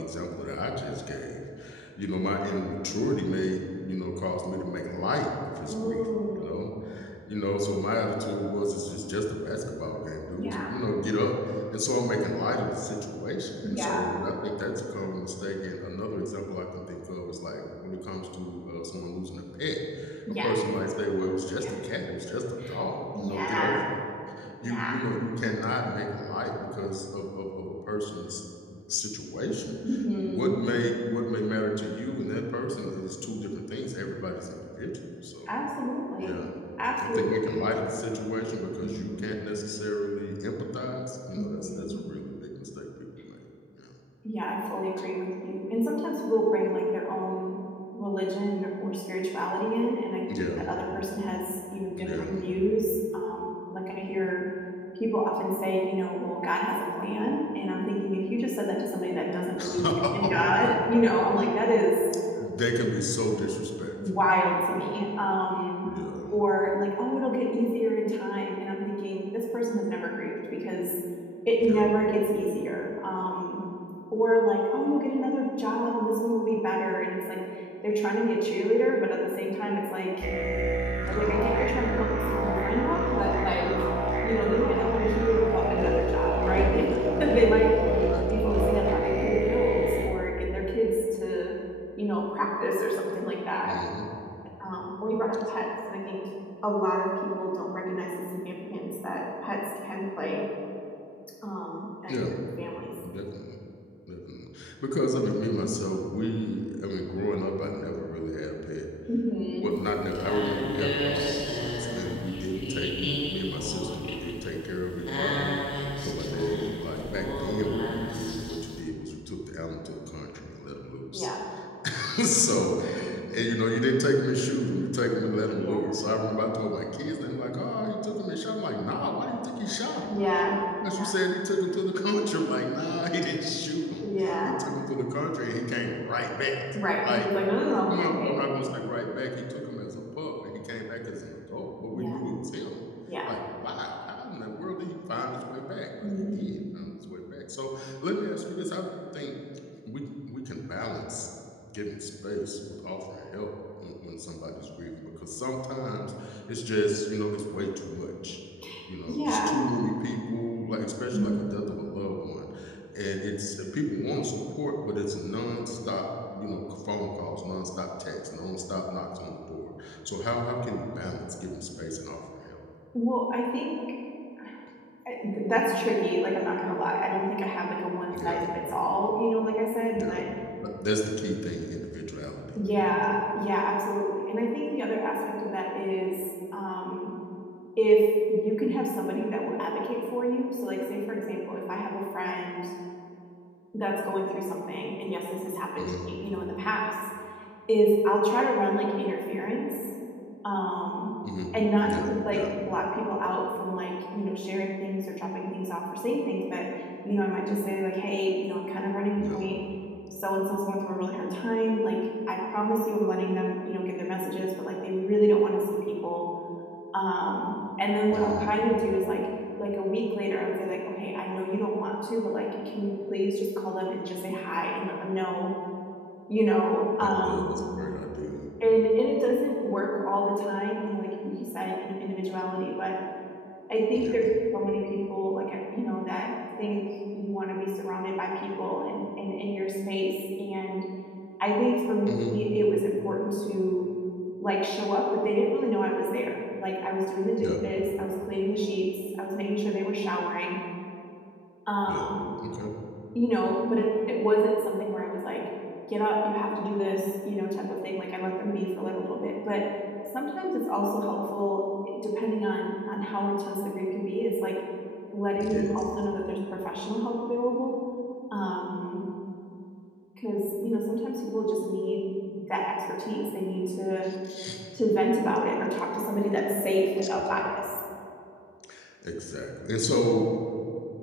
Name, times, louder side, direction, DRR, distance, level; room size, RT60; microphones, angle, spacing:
voice 1, 0.0-5.3 5.6-6.0 6.4-23.8 24.4-28.4 28.7-29.8 30.2-34.9 35.2-35.5 36.2-36.6 37.0-42.9 43.2-43.4 43.8-43.9 45.0-45.1 50.3-50.7 52.0-52.4 59.6-61.2 62.4-64.0 65.8-66.3 71.7-71.9 81.0-81.3 86.9-87.1 88.1-88.4 93.6-94.0 102.1-102.3 103.0-103.6 104.1-108.9 109.6-130.1 130.8-136.6 137.0-137.3 137.9-142.8 143.3-149.3 149.9-151.3 151.7-153.5 153.8-158.4 158.9-166.1 166.3-172.6 178.1-178.5 179.9-180.2 180.6-182.6 183.0-183.1 195.8-196.0 201.2-201.5 201.8-202.5 209.2-209.4 218.1-218.5 227.0-228.5 234.0-234.2 242.1-242.3 247.4-247.6 251.9-252.1 252.4-252.7 265.4-265.7 274.0-274.8 278.7-280.3, left 1 dB, 85° left, 4 dB, 0.7 m, -32 dB
voice 2, 5.7-6.5 10.4-10.7 13.6-14.1 20.3-20.5 23.1-23.8 24.6-25.0 29.8-30.5 35.5-36.3 36.8-37.3 39.0-39.2 41.3-42.0 44.2-47.6 47.9-50.4 50.6-51.4 51.7-52.8 53.1-54.4 55.0-59.8 60.1-61.9 64.0-65.9 66.3-70.9 71.5-73.6 74.1-80.3 81.1-83.9 84.2-90.9 91.2-91.5 92.0-93.8 94.6-96.2 96.6-100.5 101.4-102.1 102.6-102.9 109.1-109.7 121.1-121.4 122.9-123.1 125.5-125.8 130.1-130.6 131.0-131.1 134.0-134.7 136.7-138.3 141.9-142.2 143.1-143.3 146.0-146.7 158.6-159.5 161.1-161.5 172.9-173.8 174.4-174.6 175.0-180.3 182.5-186.1 186.5-187.1 187.8-188.0 188.3-192.7 193.7-196.9 197.7-199.7 200.4-201.1 201.5-202.4 202.7-209.6 210.2-212.0 212.3-215.6 215.9-216.3 216.9-219.2 219.5-225.5 226.3-227.6 228.6-233.0 233.7-234.3 234.5-236.3 236.6-236.8 237.1-240.8 241.4-242.0 242.3-243.9 244.4-248.9 249.1-250.6 251.7-252.3 253.1-255.4 255.9-259.6 260.1-264.6 265.1-267.8 268.3-269.1 270.2-272.0 272.5-274.1 274.7-277.6, equal, 10° left, -4 dB, 1.3 m, -28 dB
sound 1, 80.2-90.1, right 1 dB, 40° right, 1.0 m, -27 dB
sound 2, 109.7-118.8, left 1 dB, 30° left, 0.8 m, -33 dB
7.8 x 6.9 x 4.8 m, 2.6 s
head